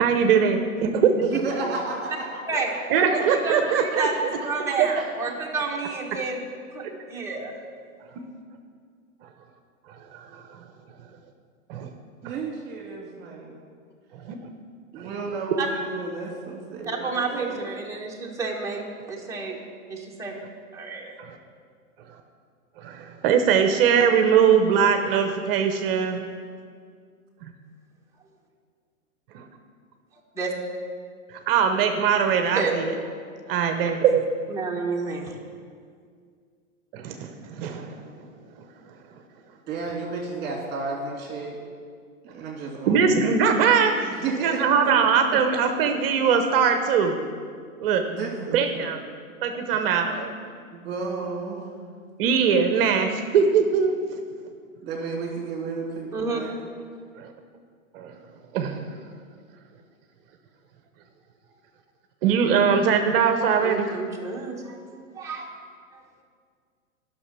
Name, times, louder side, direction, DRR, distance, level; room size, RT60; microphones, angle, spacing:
voice 1, 0.0-1.1 2.9-4.1 4.8-4.9 9.9-10.4 11.7-11.9 12.2-12.4 14.2-14.4 15.0-15.1 21.2-21.4 22.8-26.2 27.4-27.5 29.3-29.4 31.3-32.9 33.5-34.2 36.9-38.0 42.9-47.2 47.8-48.0 48.5-49.0 49.4-50.5 52.2-54.2 57.2-57.3 57.9-58.1 58.5-58.8 62.2-63.9, right 6 dB, 45° right, 6 dB, 0.9 m, -21 dB
voice 2, 1.2-2.3 2.7-3.5 3.9-4.0 4.9-5.3 12.2-13.6 14.9-17.7 39.7-41.6 42.3-43.2 44.0-44.6 48.0-48.9 50.7-51.7 54.8-56.5, right 4 dB, 25° right, -2 dB, 2.9 m, -33 dB
voice 3, 3.3-6.4 6.7-7.5 15.6-15.7 16.9-19.6 19.9-20.4 20.7-21.2 30.3-30.5 32.5-32.7 34.5-35.3 56.1-56.4 63.6-64.8 65.1-65.5 65.9-66.0, right 4 dB, 5° right, -3 dB, 1.3 m, -30 dB
11.0 x 6.1 x 5.9 m, 2.1 s
hypercardioid pair, 125°, 42 cm